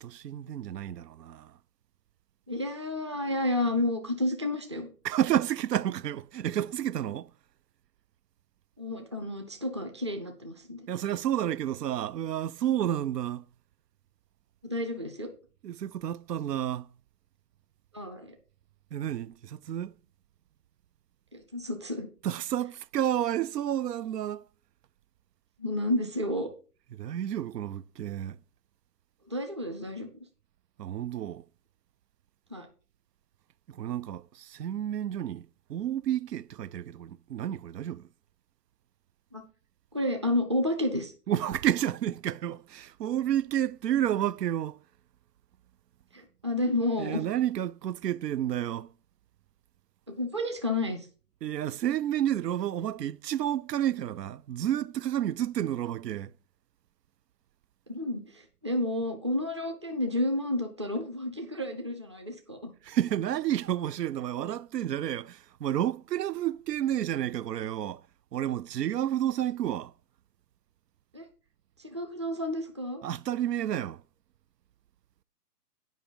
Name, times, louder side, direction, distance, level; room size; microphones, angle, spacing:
voice 1, 0.0-1.5 5.0-7.3 10.9-13.4 15.6-16.9 18.9-19.9 22.2-24.4 26.9-28.4 30.8-31.4 33.7-38.1 41.3-44.8 47.0-48.9 51.4-56.3 62.8-68.0 68.3-69.9 73.0-74.0, right 11 dB, 90° right, 0.6 m, -30 dB
voice 2, 2.5-4.9 8.8-10.9 14.6-15.3 17.9-18.3 21.3-22.1 25.6-26.5 29.3-30.1 32.5-32.7 39.3-39.4 39.9-41.1 46.1-47.2 50.1-51.1 57.9-62.7 71.1-71.2 71.8-73.0, left 1 dB, 20° right, 0.4 m, -31 dB
9.3 x 5.2 x 5.4 m
hypercardioid pair, 160°, 47 cm